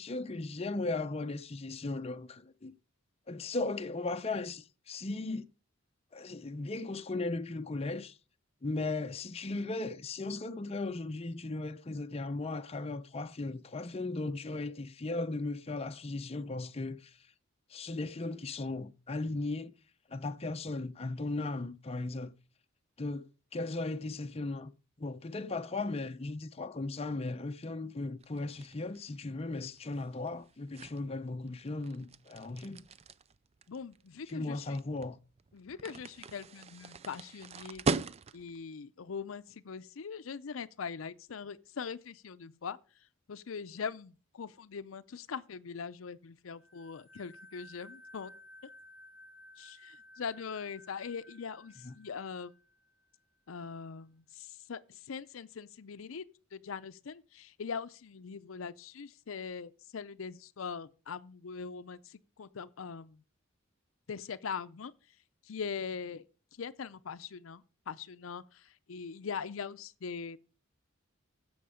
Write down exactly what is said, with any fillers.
sûr que j'aimerais avoir des suggestions. Donc, disons, OK, on va faire ainsi. Si, bien qu'on se connaît depuis le collège, mais si tu devais, si on se rencontrait aujourd'hui, tu devrais te présenter à moi à travers trois films. Trois films dont tu aurais été fier de me faire la suggestion parce que ce sont des films qui sont alignés à ta personne, à ton âme, par exemple. Donc, quels auraient été ces films-là? Bon, peut-être pas trois, mais je dis trois comme ça, mais un film peut, pourrait suffire si tu veux, mais si tu en as trois, vu que tu regardes beaucoup de films, ben, OK. Bon, vu que je Fais-moi suis, savoir. vu que je suis quelqu'un de passionné et romantique aussi, je dirais Twilight sans, ré- sans réfléchir deux fois, parce que j'aime profondément tout ce qu'a fait Bella, j'aurais pu le faire pour quelqu'un que j'aime, donc j'adorerais ça. Et il y a aussi euh, euh, Sa- Sense and Sensibility de Jane Austen. Il y a aussi un livre là-dessus, c'est celle des histoires amoureuses et romantiques contem- euh, des siècles avant, qui est, qui est tellement passionnant, passionnant. Et il y a, il y a aussi des,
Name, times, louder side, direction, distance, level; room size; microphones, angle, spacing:
voice 1, 0.0-2.7 3.3-5.5 6.1-8.2 8.6-17.2 17.7-19.7 20.1-22.3 23.0-23.3 23.5-24.7 25.0-32.8 34.3-35.2 51.8-51.9, left 2 dB, 30° left, 0.6 m, -37 dB
sound 1, 28.2-38.6, right 4 dB, 30° right, 0.4 m, -40 dB
voice 2, 33.7-34.8 35.5-37.8 38.3-42.8 43.3-48.3 49.6-52.5 53.5-56.2 56.5-63.2 64.1-64.9 65.4-66.3 66.6-70.4, left 6 dB, 85° left, 0.5 m, -42 dB
sound 2, 46.6-53.1, left 1 dB, 10° right, 2.0 m, -56 dB
12.5 x 7.8 x 5.0 m
head